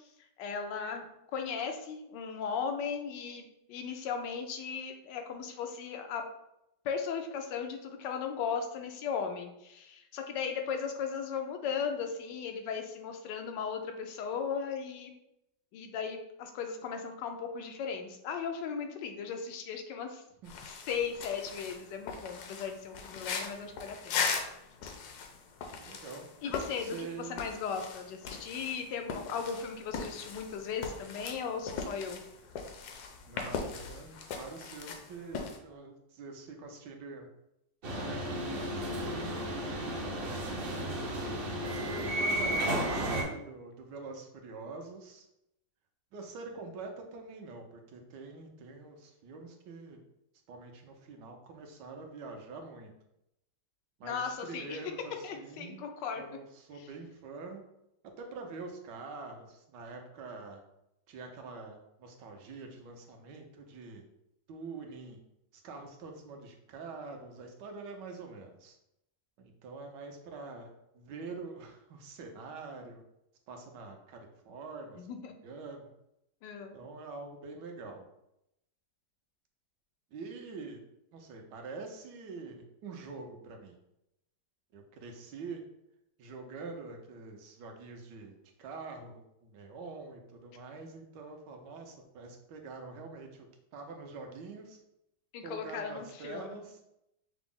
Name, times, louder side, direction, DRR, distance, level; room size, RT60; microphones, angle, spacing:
voice 1, 0.4-1.1 1.3-6.2 6.8-15.1 15.7-20.2 20.9-24.2 24.8-24.9 26.4-32.2 54.0-54.8 55.2-56.2 75.0-75.3 76.4-76.8 95.3-96.6, left 6 dB, 90° left, 5 dB, 1.3 m, -37 dB
sound 1, 20.4-35.6, left 5 dB, 70° left, 1.1 m, -40 dB
voice 2, 25.8-26.2 26.8-27.4 33.3-37.3 37.9-39.4 40.0-41.0 41.6-45.3 46.1-50.0 50.5-52.9 54.0-55.8 56.1-57.6 58.2-60.6 61.1-64.0 64.5-65.2 65.5-68.8 69.4-73.0 73.5-75.1 75.4-75.9 76.7-78.0 80.1-80.8 81.1-83.8 84.7-85.6 86.2-94.8 95.4-96.8, right 4 dB, 80° right, 3 dB, 1.3 m, -45 dB
sound 2, 37.8-43.2, right 1 dB, 60° right, 0.6 m, -33 dB
5.8 x 2.0 x 3.6 m, 0.83 s
omnidirectional pair, 1.9 m